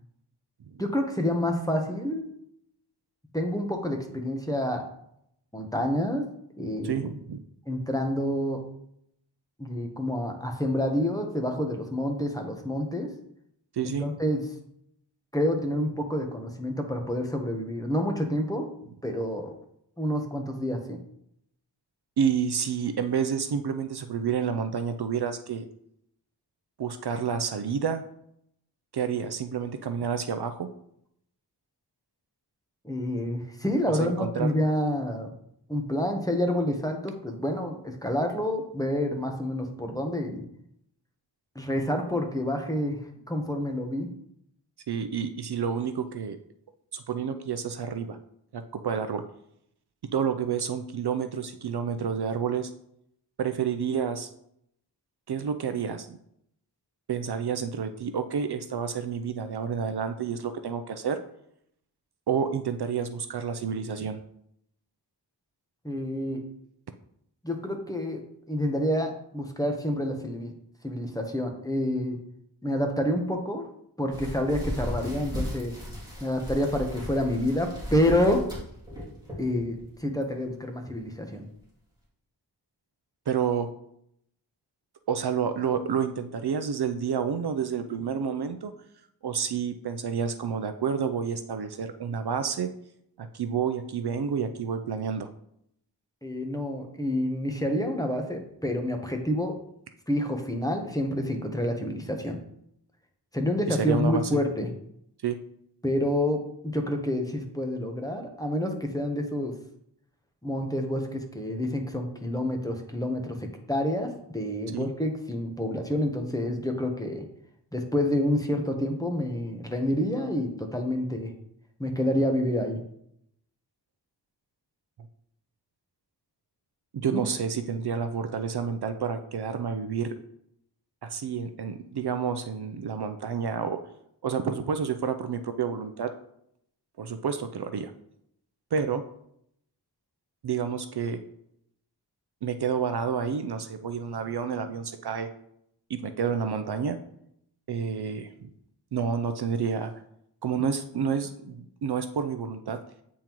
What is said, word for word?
Yo creo que sería más fácil. Tengo un poco de experiencia montañas, eh, Sí, entrando eh, como a, a sembradíos debajo de los montes, a los montes. sí, sí. Entonces, creo tener un poco de conocimiento para poder sobrevivir. No mucho tiempo, pero unos cuantos días, sí. Y si en vez de simplemente sobrevivir en la montaña tuvieras que buscar la salida, ¿qué harías? ¿Simplemente caminar hacia abajo? Eh, sí, la O sea, verdad no encontrar... tendría un plan. Si hay árboles altos, pues bueno, escalarlo, ver más o menos por dónde y rezar porque baje conforme lo vi. Sí, y, y si lo único que, suponiendo que ya estás arriba, la copa del árbol, y todo lo que ves son kilómetros y kilómetros de árboles, preferirías, ¿qué es lo que harías? ¿Pensarías dentro de ti, ok, esta va a ser mi vida de ahora en adelante y es lo que tengo que hacer? ¿O intentarías buscar la civilización? Eh, yo creo que intentaría buscar siempre la civili- civilización. Eh, me adaptaría un poco porque sabría que tardaría, entonces me adaptaría para que fuera mi vida, pero eh, sí trataría de buscar más civilización. Pero, o sea, ¿lo, lo, lo intentarías desde el día uno, desde el primer momento? ¿O si pensarías como, de acuerdo, voy a establecer una base, aquí voy, aquí vengo y aquí voy planeando? Eh, no, iniciaría una base, pero mi objetivo fijo final siempre es encontrar la civilización. Sería un Y desafío sería una muy base, fuerte, sí. pero yo creo que sí se puede lograr, a menos que sean de esos montes, bosques que dicen que son kilómetros, kilómetros, hectáreas de Sí, bosque sin población. Entonces yo creo que después de un cierto tiempo me rendiría y totalmente me quedaría a vivir ahí. yo no sé ¿Tú? si tendría la fortaleza mental para quedarme a vivir así, en, en, digamos, en la montaña. O, o sea, por supuesto, si fuera por mi propia voluntad, por supuesto que lo haría. Pero, digamos que me quedo varado ahí, no sé, voy en un avión, el avión se cae y me quedo en la montaña. eh, no, no tendría, como no es, no es, no es por mi voluntad,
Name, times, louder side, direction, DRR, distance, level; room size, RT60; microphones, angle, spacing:
voice 1, 0.8-2.3 3.3-4.9 5.5-6.3 6.6-7.0 7.7-8.6 9.6-13.1 13.8-14.5 15.3-18.7 19.0-19.5 20.0-21.0 32.8-35.3 35.7-40.4 41.5-44.1 65.8-66.4 67.4-70.5 70.8-72.2 72.6-73.7 74.0-75.8 76.2-78.4 79.4-81.4 96.2-99.6 100.1-102.4 103.3-104.7 105.8-109.6 110.4-117.2 117.7-121.3 121.8-122.8 127.1-127.2, left 1 dB, 10° left, 3 dB, 0.9 m, -28 dB
voice 2, 6.8-7.4 13.7-14.0 22.2-25.7 26.8-28.0 28.9-30.7 33.9-34.5 44.9-46.4 46.9-48.2 48.5-49.2 50.1-52.7 53.4-54.3 55.3-56.2 57.1-61.2 62.3-64.2 83.3-83.7 85.1-88.7 89.2-92.7 93.2-95.3 103.7-104.3 105.2-105.4 114.7-114.9 126.9-130.1 131.0-133.8 134.2-136.1 137.0-137.9 138.7-139.0 140.4-141.2 142.4-145.3 145.9-147.0 147.7-148.5 148.9-149.9 150.4-152.8, right 7 dB, 65° right, 9 dB, 0.5 m, -29 dB
sound 1, 74.1-79.8 80.2-80.5 81.0-81.1 81.6-81.7, equal, 10° right, 2.5 m, -36 dB
8.7 x 3.7 x 3.0 m, 0.73 s
wide cardioid pair, 55°, 43 cm